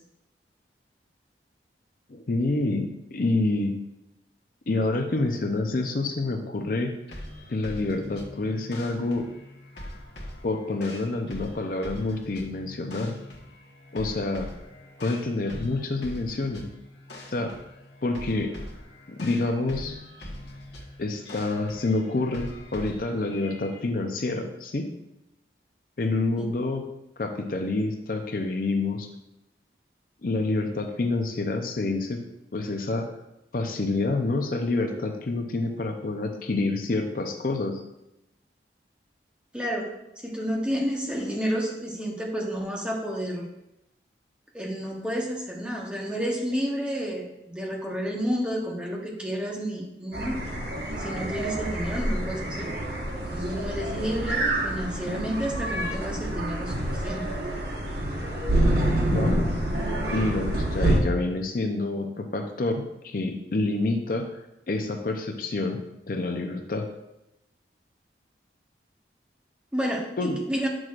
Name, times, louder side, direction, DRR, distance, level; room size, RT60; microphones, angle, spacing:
voice 1, 2.1-3.7 4.7-6.9 7.5-9.2 10.4-13.1 13.9-14.5 15.0-16.7 17.3-17.6 18.0-18.5 19.1-20.0 21.0-24.9 26.0-26.8 27.2-29.1 30.2-32.2 32.5-33.1 33.5-37.8 59.1-59.5 60.1-64.3 64.7-65.8 66.1-66.9 70.2-70.4, left 2 dB, 50° left, 5 dB, 0.5 m, -27 dB
sound 1, 7.1-23.8, left 1 dB, 75° left, 1.2 m, -42 dB
voice 2, 39.5-39.9 40.2-43.5 44.5-50.4 51.0-52.7 53.3-57.2 69.7-70.7, equal, 5° right, -2 dB, 1.0 m, -30 dB
sound 2, 50.1-61.0, right 1 dB, 60° right, 1.2 m, -27 dB
9.0 x 6.2 x 2.5 m, 0.89 s
head